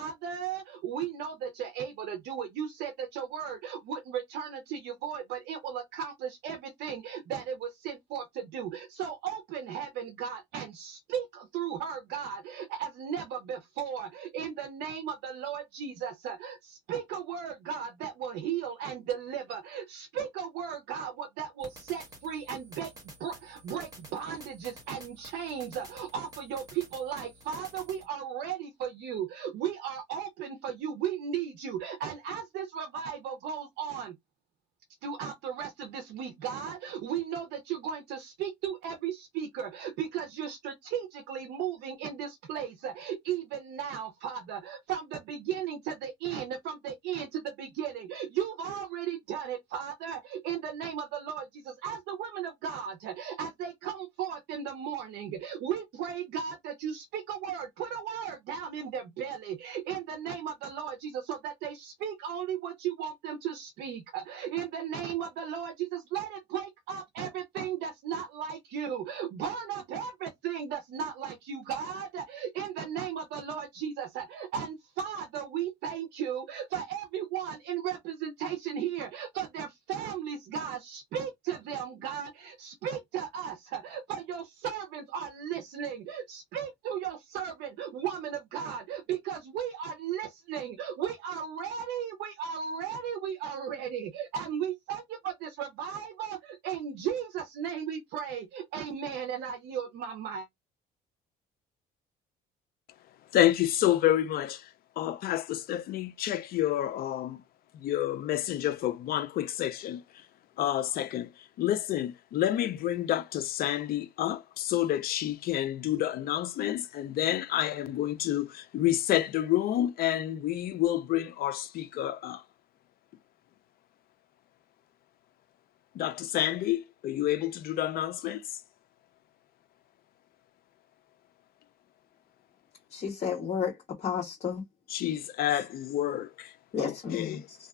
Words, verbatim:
Father, we know that you're able to do it. You said that your word wouldn't return unto you void, but it will accomplish everything that it was sent forth to do. So open heaven, God, and speak through her, God, as never before. In the name of the Lord Jesus, uh, speak a word, God, that will heal and deliver. Speak a word, God, what that will set free and break, break bondages and chains uh, off of your people life. Father, we are ready for you. We are open for you. We need you. And as this revival goes on throughout the rest of this week, God, we know that you're going to speak through every speaker because you're strategically moving in this place, uh, even now, Father, from the beginning to the end, and from the end to the beginning. You've already done it, Father, in the name of the Lord Jesus. As the women of God, as they come forth in the morning, we pray, God, that you speak a word, put a word down in their belly, in the name of the Lord Jesus, so that they speak only what you want them to speak. In the name of the Lord Jesus, let it break up everything that's not like you. Burn up everything that's not like you, God, in the name of the Lord Jesus. And Father, we thank you for everyone in representation here, for their families, God. Speak to them, God. Speak to us, for your servants are listening. Speak to your servant, woman of God, because we are listening. We are ready. We are ready. We are ready. And we thank you for this revival. In Jesus' name we pray. Amen. And I yield my mind. Thank you so very much. Uh, Pastor Stephanie, check your um, your messenger for one quick section, uh, second. Listen, let me bring Doctor Sandy up so that she can do the announcements, and then I am going to reset the room and we will bring our speaker up. Doctor Sandy, are you able to do the announcements? She's at work, Apostle. She's at work. Yes, okay.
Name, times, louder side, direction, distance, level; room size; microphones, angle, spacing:
voice 1, 0.0-22.9 23.2-34.1 35.0-100.5, right 8 dB, 80° right, 0.6 m, -36 dB
sound 1, 21.6-28.1, right 1 dB, 20° right, 1.3 m, -51 dB
voice 2, 103.3-107.4 107.7-110.3 110.6-122.4 125.9-128.6 134.9-136.5 136.8-137.5, left 12 dB, 65° left, 0.5 m, -29 dB
voice 3, 132.9-134.6 136.7-137.6, left 7 dB, 40° left, 0.9 m, -32 dB
2.6 x 2.3 x 2.3 m
cardioid pair, 110°, 17 cm